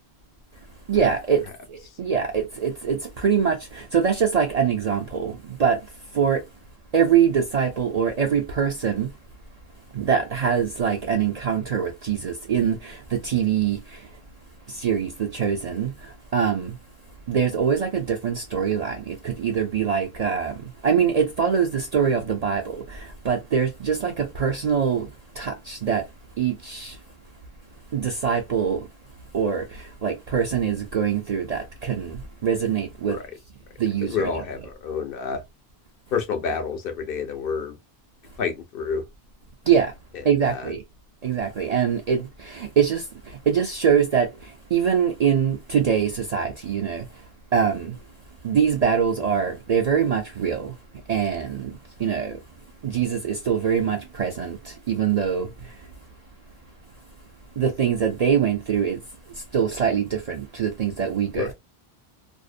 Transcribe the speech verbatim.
Yeah, it's perhaps. yeah, it's it's it's pretty much so that's just like an example, but for every disciple or every person that has like an encounter with Jesus in the T V series The Chosen, um there's always like a different storyline. It could either be like um I mean it follows the story of the Bible, but there's just like a personal touch that each disciple or like person is going through that can resonate with Right, right. the Because we user all have anyway. our own uh, personal battles every day that we're fighting through, Yeah, and uh, exactly. Exactly. And it it just it just shows that even in today's society, you know, um these battles are they're very much real, and you know, Jesus is still very much present even though the things that they went through is still slightly different to the things that we go through. right.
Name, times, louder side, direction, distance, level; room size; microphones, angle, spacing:
voice 1, 0.9-1.4 2.0-5.8 6.1-6.4 6.9-9.1 9.9-13.8 14.8-15.9 16.3-16.7 17.3-20.5 20.8-22.8 23.2-25.1 25.4-26.0 26.4-26.9 27.9-28.8 29.3-29.6 30.0-33.2 33.8-34.3 39.7-39.9 40.3-40.8 41.2-43.0 43.5-44.3 44.7-47.0 47.5-47.9 48.4-50.7 51.1-51.7 52.0-52.3 52.8-54.6 54.9-55.5 57.6-59.0 59.5-61.5, right 7 dB, 50° right, 0.5 m, -23 dB
voice 2, 34.0-35.4 36.1-37.8 38.4-39.0 40.1-40.7 61.3-61.5, left 5 dB, 65° left, 0.8 m, -29 dB
2.6 x 2.0 x 2.4 m
omnidirectional pair, 1.0 m